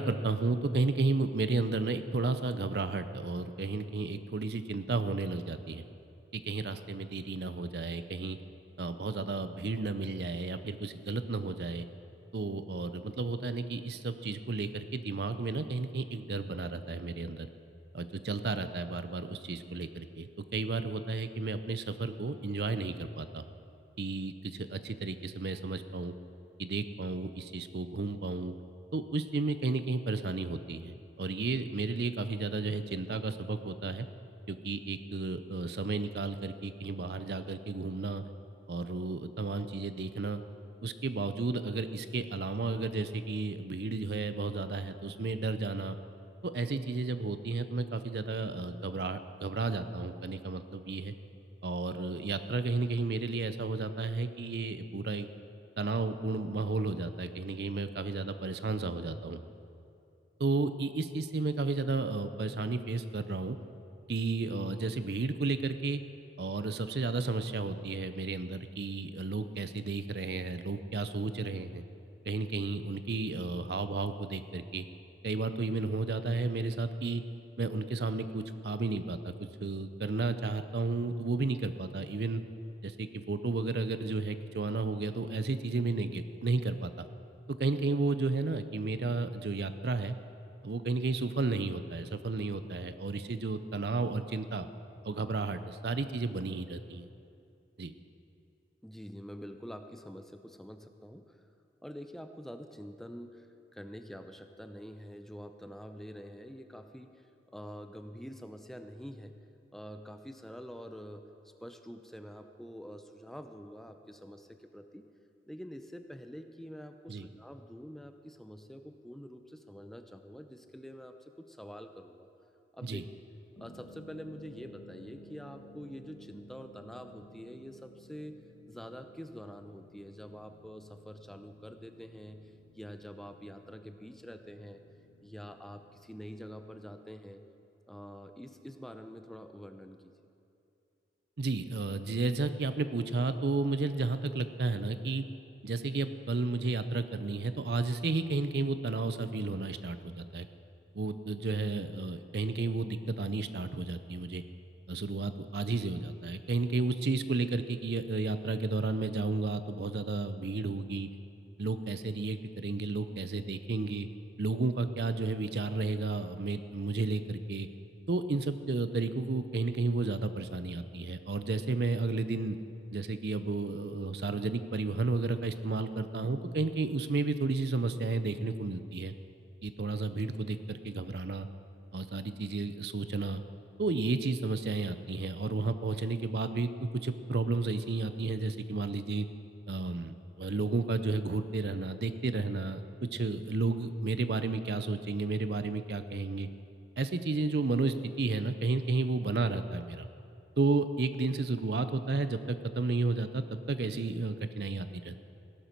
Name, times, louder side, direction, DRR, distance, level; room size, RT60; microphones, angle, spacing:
voice 1, 0.0-5.8 6.3-8.4 8.8-11.9 12.3-17.5 17.9-23.4 24.0-26.1 26.6-28.5 28.9-34.1 34.5-38.2 38.7-40.4 40.8-46.0 46.4-51.1 51.6-55.3 55.8-59.4 60.4-63.6 64.1-66.0 66.4-71.8 72.2-74.9 75.2-77.2 77.6-79.3 79.6-82.4 82.8-87.0 87.5-90.1 90.6-94.7 95.0-97.1 97.8-97.9 117.1-117.3 122.8-123.0 141.4-145.2 145.6-150.5 150.9-154.4 154.9-161.1 161.6-164.1 164.4-167.7 168.1-172.6 172.9-179.1 179.6-181.5 181.9-183.4 183.8-189.3 189.7-196.5 197.0-200.1 200.6-205.2, right 3 dB, 65° right, 11 dB, 0.5 m, -32 dB
voice 2, 98.8-101.3 101.8-103.5 103.7-107.1 107.5-111.3 111.6-115.1 115.5-122.3 122.7-123.0 123.6-128.4 128.7-134.8 135.2-137.4 137.9-140.1, equal, ahead, 7 dB, 0.5 m, -46 dB
sound 1, 123.6-136.8, left 1 dB, 50° left, 1.9 m, -56 dB
16.5 x 12.0 x 4.5 m, 2.6 s
head